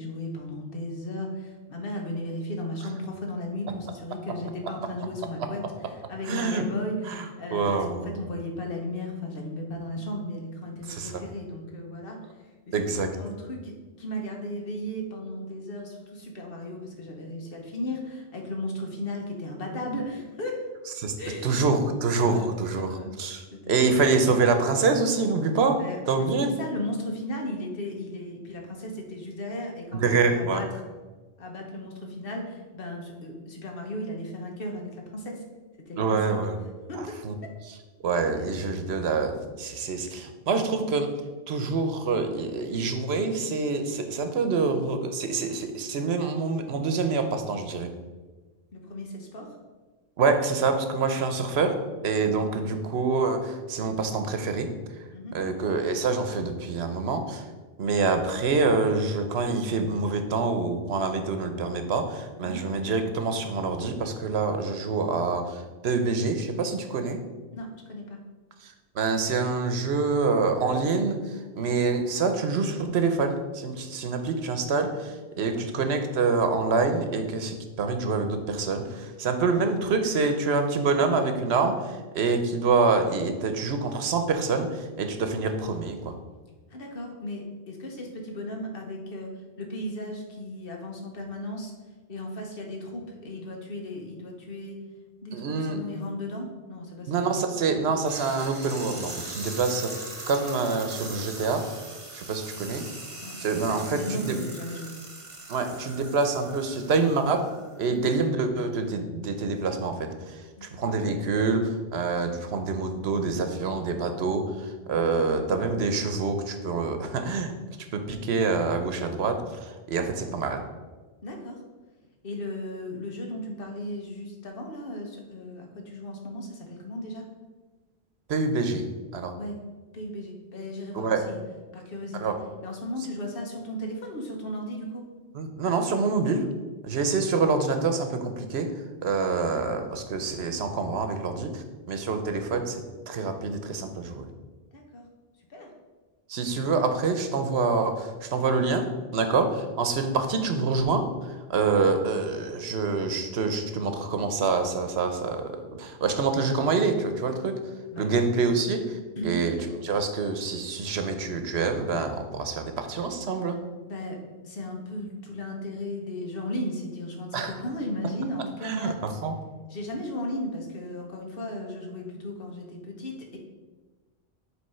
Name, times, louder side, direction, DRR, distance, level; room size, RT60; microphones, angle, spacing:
voice 1, 0.0-12.2 12.7-20.6 21.2-23.2 23.5-24.0 25.8-26.3 26.6-30.7 31.4-35.4 35.9-36.2 36.9-37.2 37.4-37.5 38.5-38.7 48.7-49.6 52.2-52.4 55.1-55.4 62.4-62.6 67.5-68.2 75.3-75.6 86.7-89.3 89.6-91.7 92.1-94.8 95.2-97.3 103.2-103.4 103.7-104.9 107.9-108.1 110.6-110.7 121.2-121.6 122.2-127.2 129.4-129.6 129.9-131.4 131.7-132.3 132.6-135.1 144.7-145.1 145.5-145.7 157.9-158.2 159.2-159.5 163.9-164.2 164.4-169.0 169.7-173.4, left 1 dB, 65° left, 1 dB, 1.3 m, -35 dB
voice 2, 6.2-6.6 7.1-8.2 10.9-11.2 12.7-13.1 21.0-21.1 21.4-25.8 26.1-26.5 29.9-30.6 36.0-36.6 36.9-37.3 37.7-37.8 38.0-41.1 41.5-47.9 50.2-51.7 52.0-54.7 55.3-57.4 57.8-67.2 68.6-86.1 95.3-95.8 97.1-99.9 100.3-101.8 102.1-102.8 103.4-104.3 105.5-107.4 107.8-117.5 117.9-120.6 128.3-128.8 129.1-129.3 130.9-131.2 132.1-132.4 135.3-136.4 136.8-138.7 139.0-142.8 143.1-144.2 146.3-148.8 149.1-151.0 151.5-157.5 158.0-159.5 159.8-163.5 167.3-167.5 168.6-168.9 169.2-169.3, right 4 dB, 85° right, 7 dB, 1.0 m, -26 dB
sound 1, 98.1-107.8, right 2 dB, 35° right, 0.9 m, -41 dB
7.7 x 3.3 x 5.5 m, 1.3 s
omnidirectional pair, 1.0 m